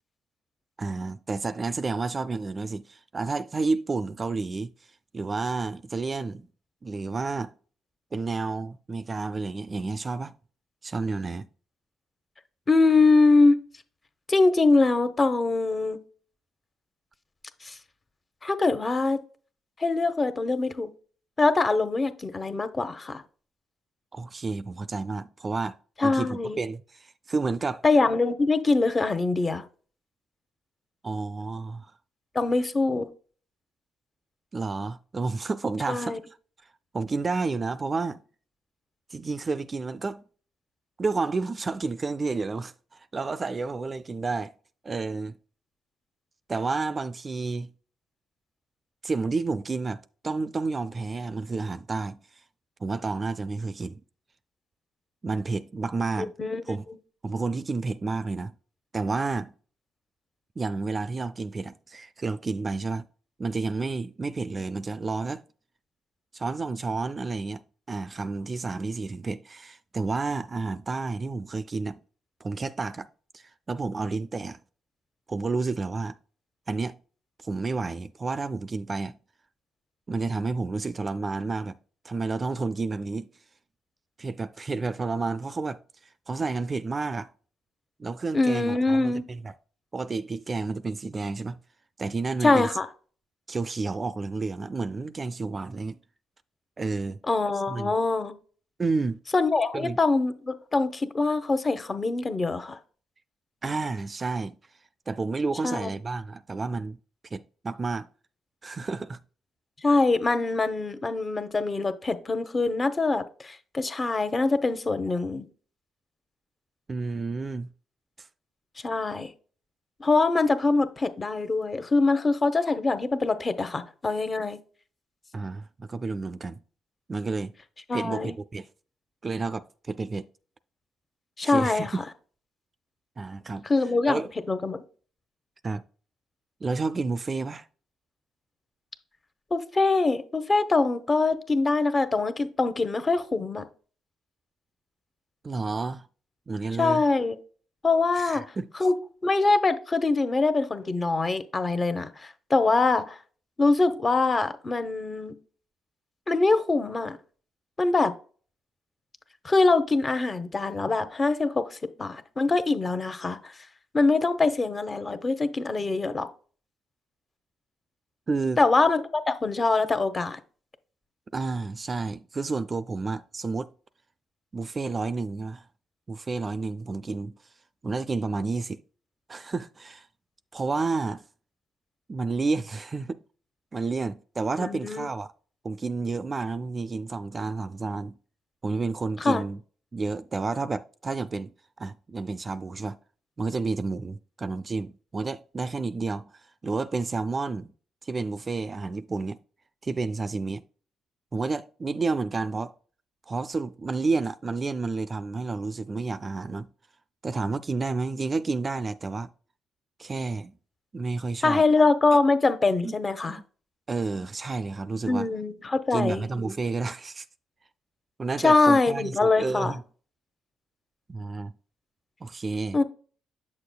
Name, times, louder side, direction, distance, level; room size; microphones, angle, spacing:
voice 1, 0.8-4.7 5.1-6.5 6.8-7.5 8.1-10.3 10.8-11.5 24.1-25.8 26.0-27.8 31.0-31.9 34.5-36.2 36.9-38.2 39.1-40.2 41.0-44.5 44.8-45.4 46.5-47.7 49.0-52.2 52.8-54.0 55.2-56.3 56.7-56.9 57.2-58.5 58.9-59.5 60.6-63.1 63.4-65.4 66.3-67.6 67.9-72.0 72.4-73.1 73.3-74.6 75.3-76.2 76.7-77.0 77.4-79.2 80.1-81.8 82.0-83.3 84.2-85.8 86.3-87.3 88.0-89.5 89.9-91.6 92.0-92.7 93.5-96.0 96.8-97.2 97.7-97.9 98.8-99.2 99.7-100.0 103.6-104.5 105.1-107.0 107.3-108.1 108.6-109.2 116.9-117.7 118.2-118.3 125.3-126.6 127.1-127.5 127.9-128.7 129.2-130.3 131.4-131.9 133.2-133.7 134.1-134.3 135.6-135.8 136.6-137.7 145.4-146.1 146.5-147.0 148.1-148.7 168.3-168.6 171.3-173.7 174.5-175.6 176.1-177.3 177.8-178.8 179.3-180.1 180.5-181.2 182.1-183.2 183.7-185.3 185.6-188.2 188.6-189.6 189.9-193.0 193.4-196.3 196.6-197.7 198.0-199.4 199.8-200.6 201.3-202.7 203.3-206.7 207.2-209.3 210.0-210.5 210.9-211.6 212.8-212.9 213.3-213.4 213.9-215.3 215.9-217.3 218.2-219.8 221.1-221.5 222.2-222.8, right 3 dB, 30° right, 0.4 m, -30 dB
voice 2, 12.7-13.6 14.3-16.0 17.6-17.8 18.4-19.2 19.8-20.9 21.4-23.2 26.0-26.6 27.8-29.6 32.3-33.1 35.9-36.2 56.2-56.6 88.3-89.3 92.4-92.9 97.3-98.3 99.3-102.8 105.6-105.9 109.8-115.4 118.8-119.3 120.0-124.6 127.9-128.4 131.4-131.9 133.6-134.2 134.5-134.8 139.5-143.7 146.8-147.3 147.8-148.4 148.8-148.9 149.2-153.2 153.6-155.4 156.3-157.2 157.8-158.1 159.4-163.5 163.9-166.3 168.6-170.4 184.6-185.1 189.2-189.4 211.4-213.4 215.1-216.3 218.4-219.8 222.7-222.8, left 3 dB, 30° left, 0.8 m, -23 dB
8.3 x 6.7 x 2.2 m
cardioid pair, 90°, 0 cm